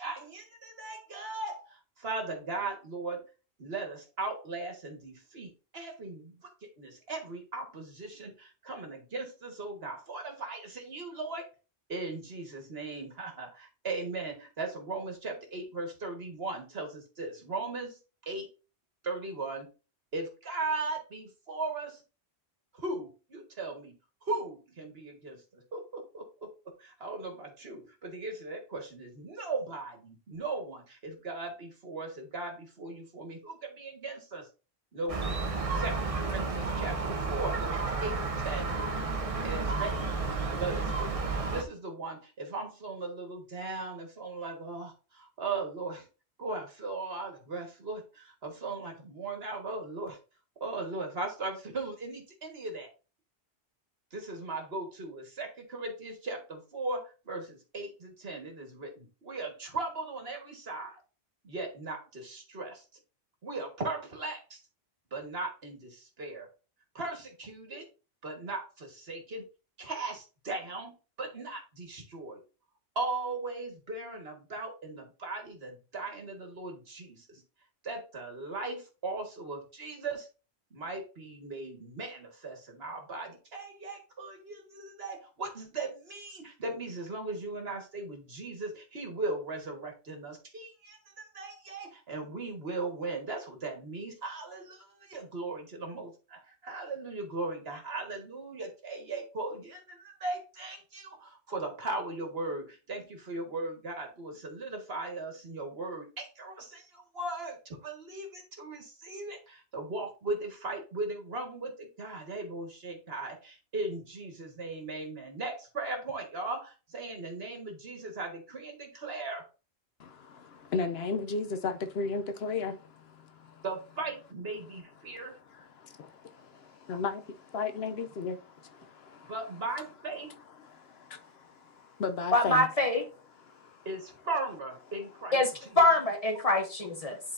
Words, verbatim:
God. Father God, Lord, let us outlast and defeat every wickedness, every opposition coming against us, oh God. Fortify us in you, Lord, in Jesus' name. Amen. That's what Romans chapter eight, verse thirty-one tells us this. Romans eight, thirty-one. If God be for us, who, you tell me, who can be against us? I don't know about you, but the answer to that question is nobody, no one. If God be for us, if God be for you, for me, who can be against us? No one. Second Corinthians chapter four, eight to ten. It is written, let us, this is the one, if I'm feeling a little down and feeling like, oh, oh, Lord, boy, I feel all out of breath, Lord. I'm feeling like I'm worn out, oh, Lord. Oh, Lord, if I start feeling any, any of that, this is my go-to. Is Second Corinthians chapter four, verses eight to ten. It is written, we are troubled on every side, yet not distressed. We are perplexed, but not in despair. Persecuted, but not forsaken. Cast down, but not destroyed. Always bearing about in the body the dying of the Lord Jesus, that the life also of Jesus might be made manifest in our body. What does that mean? That means as long as you and I stay with Jesus, he will resurrect in us. And we will win. That's what that means. Hallelujah. Glory to the Most High. Hallelujah. Glory to God. Hallelujah. Thank you for the power of your word. Thank you for your word, God. Lord, solidify us in your word. Anchor us in your word, to believe it, to receive it, to walk with it, fight with it, run with it. God, able shake high in Jesus' name, amen. Next prayer point, y'all. Say, in the name of Jesus, I decree and declare. In the name of Jesus, I decree and declare. The fight may be fierce, The mighty fight may be fierce, but my faith but by But my faith faith is firmer in Christ is Jesus. firmer in Christ Jesus.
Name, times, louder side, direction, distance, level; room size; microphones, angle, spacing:
voice 1, 0.0-3.2 3.6-11.5 11.9-18.5 19.0-19.7 20.1-22.0 22.7-23.9 24.2-34.5 34.9-35.3 35.7-38.7 39.4-40.1 40.4-46.1 46.4-50.2 50.6-52.9 54.1-61.0 61.4-62.8 63.4-64.6 65.1-66.5 66.9-67.9 68.2-69.5 69.8-72.4 73.0-77.4 77.8-80.3 80.7-119.5 123.6-125.4 129.3-130.3 133.9-135.7 136.3-136.4, right 3 dB, 65° right, 1.9 m, -38 dB
Gull seagull, 35.1-41.6, right 3 dB, 35° right, 0.8 m, -31 dB
voice 2, 120.0-123.6 125.5-129.3 130.6-132.7 133.5-133.9, left 4 dB, 70° left, 0.9 m, -36 dB
voice 3, 132.3-133.0 135.3-135.5 135.8-137.2, left 2 dB, 35° left, 0.9 m, -24 dB
10.5 x 4.1 x 2.6 m
omnidirectional pair, 1.1 m